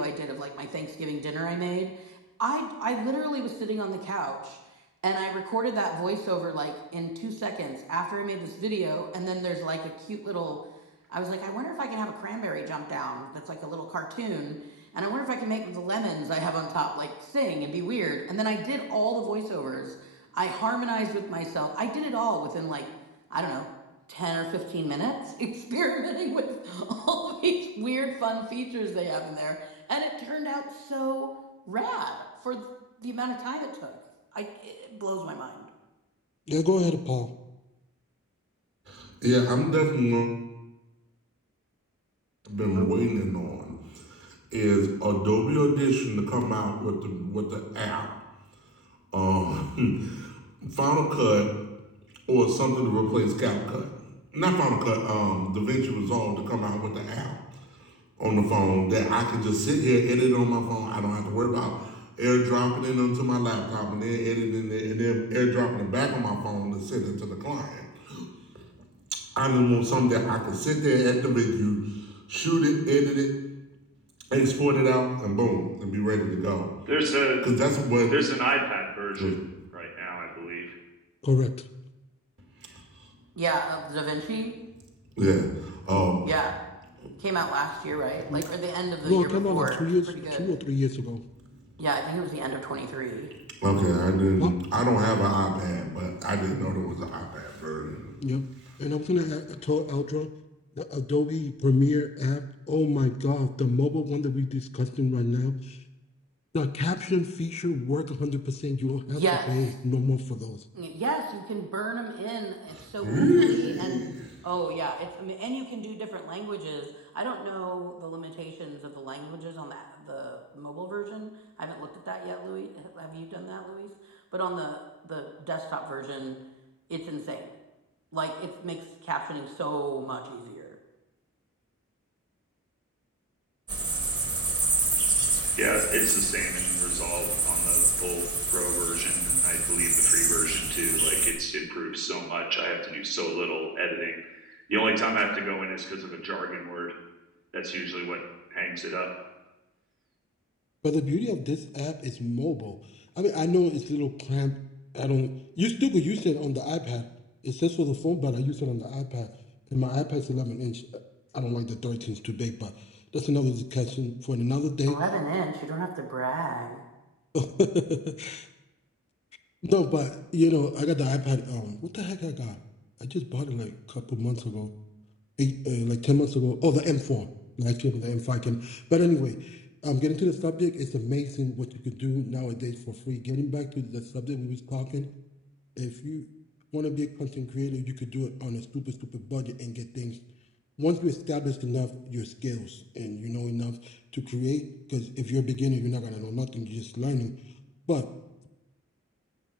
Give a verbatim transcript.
I did of like my Thanksgiving dinner I made. I, I literally was sitting on the couch and I recorded that voiceover like in two seconds after I made this video. And then there's like a cute little, I was like, I wonder if I can have a cranberry jump down. That's like a little cartoon. And I wonder if I can make the lemons I have on top like sing and be weird. And then I did all the voiceovers. I harmonized with myself. I did it all within like, I don't know, ten or fifteen minutes, experimenting with all of these weird fun features they have in there. And it turned out so rad for the amount of time it took. I, it blows my mind. Yeah, go ahead, Paul. Yeah, I'm definitely been waiting on is Adobe Audition to come out with the with the app, um, Final Cut, or something to replace CapCut. Not Final Cut, um, DaVinci Resolve to come out with the app on the phone that I can just sit here, edit on my phone. I don't have to worry about airdropping it onto my laptop and then editing it and then airdropping it back on my phone to send it to the client. I just want something that I can sit there at the venue, shoot it, edit it, export it out, and boom, and be ready to go. There's a because that's what there's an iPad version yeah. right now, I believe. Correct. Yeah, of DaVinci. Yeah. Um, yeah. Came out last year, right? Like at the end of the no, year before. No, it came out like two years, two or three years ago. Yeah, I think it was the end of twenty-three. Okay, I didn't. I don't have an iPad, but I didn't know there was an iPad version. Yep. And I'm gonna add a total outro. The Adobe Premiere app, oh my God, the mobile one that we're discussing right now, the caption feature work one hundred percent. You don't have yes. to pay no more for those. Yes, you can burn them in. It's so easy. And oh yeah, it's, I mean, and you can do different languages. I don't know the limitations of the languages on that the mobile version. I haven't looked at that yet, Louis. Have you done that, Louis? But on the, the desktop version, it's insane. Like, it makes captioning so much easier. Yeah, it's the same in Resolve on the full Pro version, and I believe the free version too. Like, it's improved so much. I have to do so little editing. The only time I have to go in is because of a jargon word. That's usually what hangs it up. But the beauty of this app is mobile. I mean, I know it's a little cramped. I don't. You still could use it on the iPad. It's just for the phone, but I use it on the iPad. And my iPad's eleven inch. I don't like the thirteen, it's too big, but that's another discussion for another day. eleven inch, you don't have to brag. No, but, you know, I got the iPad. Um, what the heck I got? I just bought it like a couple months ago. Eight, uh, like ten months ago. Oh, the M four. Last year when the M five came. But anyway, um, getting to the subject, it's amazing what you can do nowadays for free. Getting back to the subject we was talking, if you want to be a content creator, you could do it on a stupid, stupid budget and get things. Once you establish enough your skills and you know enough to create, because if you're a beginner, you're not going to know nothing, you're just learning. But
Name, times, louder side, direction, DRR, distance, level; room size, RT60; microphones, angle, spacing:
voice 1, 0.0-4.6 5.0-10.6 11.1-22.9 23.3-23.7 24.1-31.3 31.7-32.6 33.0-34.0 34.3-35.7 42.7-43.0 83.4-84.5 86.2-86.5 87.2-89.8 90.2-90.4 91.8-93.3 109.1-109.7 110.7-114.0 114.4-121.3 121.6-123.9 124.3-126.4 126.9-127.5 128.1-130.7 164.9-166.8, right 3 dB, 90° right, 5 dB, 0.8 m, -31 dB
voice 2, 36.5-37.3 81.2-81.5 85.2-85.3 88.3-88.4 89.0-90.1 90.4-91.2 93.8-93.9 94.4-94.5 98.2-98.5 98.8-100.3 100.8-105.8 106.5-109.2 109.5-110.6 150.8-152.8 153.2-154.6 154.9-157.0 157.4-159.3 159.7-160.8 161.3-162.7 163.1-165.0 167.3-168.5 169.6-172.6 173.0-174.7 175.4-177.3 177.6-185.1 185.8-186.2 186.7-190.2 190.8-197.3 197.9-198.1, left 3 dB, 30° left, 10 dB, 0.3 m, -28 dB
voice 3, 38.9-40.3 42.4-43.7 44.1-48.1 49.1-51.5 52.3-53.9 54.3-57.3 58.2-68.3 69.3-73.3 74.3-76.7 77.4-78.1 79.2-79.3 85.2-86.3 87.0-87.1 93.6-98.1 113.0-114.3, right 1 dB, 50° right, 2 dB, 1.9 m, -25 dB
voice 4, 76.9-77.4 78.1-79.4 79.7-80.8 135.6-138.3 138.5-146.9 147.5-148.2 148.5-149.3, right 2 dB, 70° right, -2 dB, 2.3 m, -30 dB
sound 1, 133.7-141.3, right 3 dB, 20° right, 0.9 m, -25 dB
11.0 x 8.2 x 4.4 m, 1.0 s
head